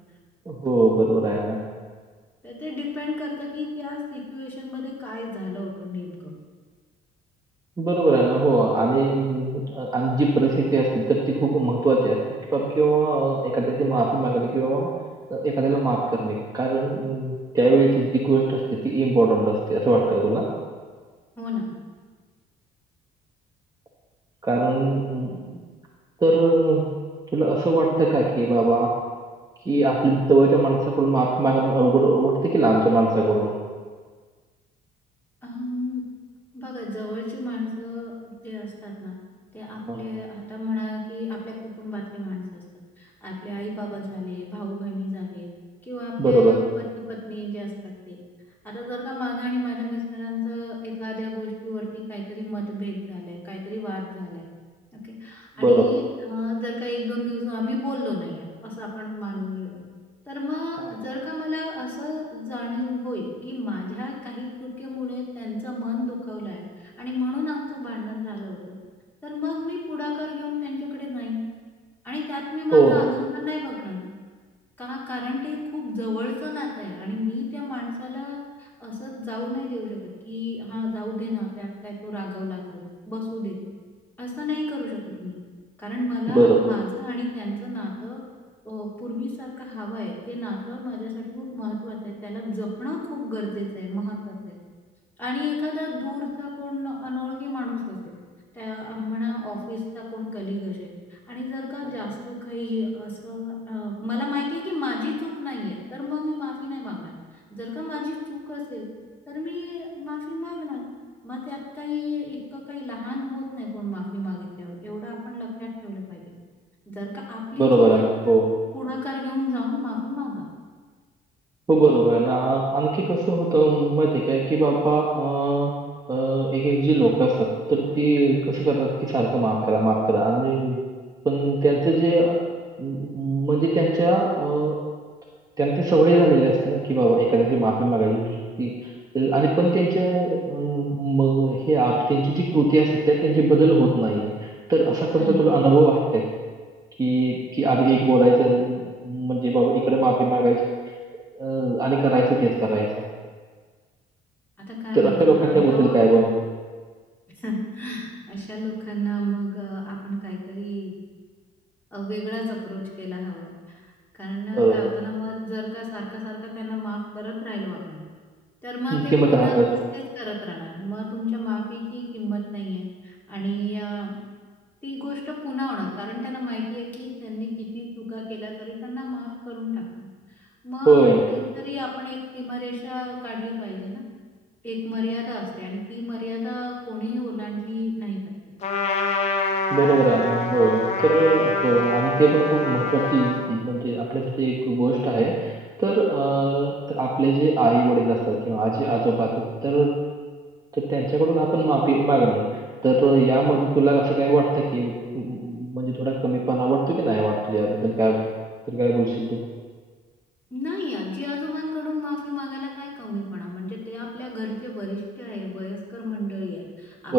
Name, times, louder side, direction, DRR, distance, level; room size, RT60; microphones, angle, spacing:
voice 1, 0.5-1.6 7.8-12.2 12.5-14.9 15.3-20.4 24.4-25.3 26.2-26.8 27.3-28.9 29.6-33.5 39.9-40.0 46.2-46.5 55.6-55.8 60.8-60.9 72.7-73.0 86.3-86.6 117.6-118.5 121.7-125.7 126.1-130.8 131.2-132.4 132.8-134.8 135.6-146.2 147.0-150.6 151.3-153.0 154.9-156.3 164.5-164.8 168.9-169.6 180.9-181.2 189.7-195.5 195.8-199.9 200.7-202.4 202.8-208.2 208.7-209.4 217.0-217.1, right 2 dB, 20° right, -3 dB, 1.2 m, -20 dB
voice 2, 2.4-6.3 21.4-21.7 35.4-36.0 36.5-39.1 39.5-42.6 43.0-45.5 45.9-48.2 48.6-54.4 54.9-59.8 60.3-66.6 67.0-68.8 69.2-71.4 72.0-74.1 74.8-80.0 80.2-83.6 84.2-85.4 85.8-88.2 88.6-94.6 95.2-98.2 98.5-107.1 107.5-108.9 109.3-110.8 111.2-116.3 116.9-118.4 118.7-120.5 145.2-145.4 154.6-156.0 157.4-160.9 161.9-163.8 164.2-168.0 168.6-174.2 174.8-180.1 180.4-184.0 184.6-188.3 210.5-217.1, left 1 dB, 10° left, -4 dB, 2.7 m, -31 dB
Trumpet, 188.6-193.5, left 3 dB, 40° left, 1.0 m, -26 dB
11.5 x 3.9 x 7.1 m, 1.5 s
cardioid pair, 110°, 17 cm